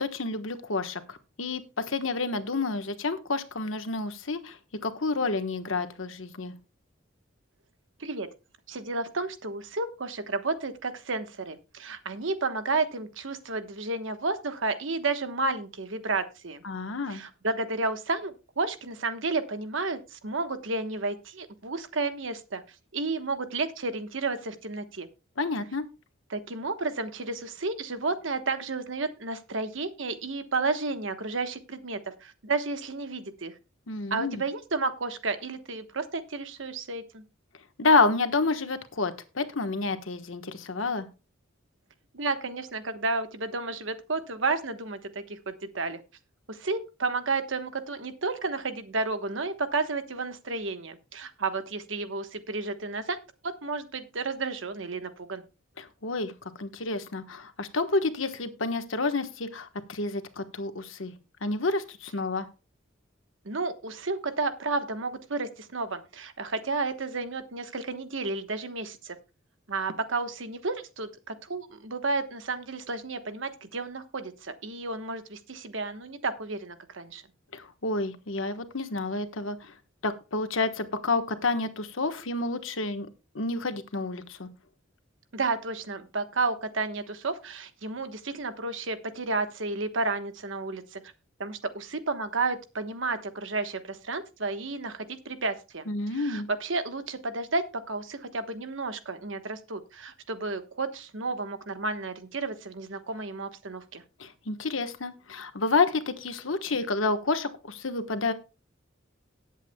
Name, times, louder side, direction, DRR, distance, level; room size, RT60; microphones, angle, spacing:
voice 1, 0.0-4.6 4.8-6.5 16.6-17.2 25.4-25.8 33.9-34.4 37.8-41.1 55.8-56.3 56.6-61.1 61.4-62.5 77.5-79.7 80.0-83.1 83.3-84.5 95.9-96.5 104.2-108.3, left 3 dB, 75° left, 9 dB, 1.2 m, -29 dB
voice 2, 8.7-16.6 17.1-22.6 22.9-25.1 26.3-33.6 34.1-37.2 42.1-46.0 46.5-53.2 53.4-55.4 63.4-69.2 69.7-77.2 85.3-91.0 91.4-104.0, right 3 dB, 70° right, 9 dB, 1.2 m, -32 dB
18.5 x 8.3 x 2.3 m, 0.29 s
head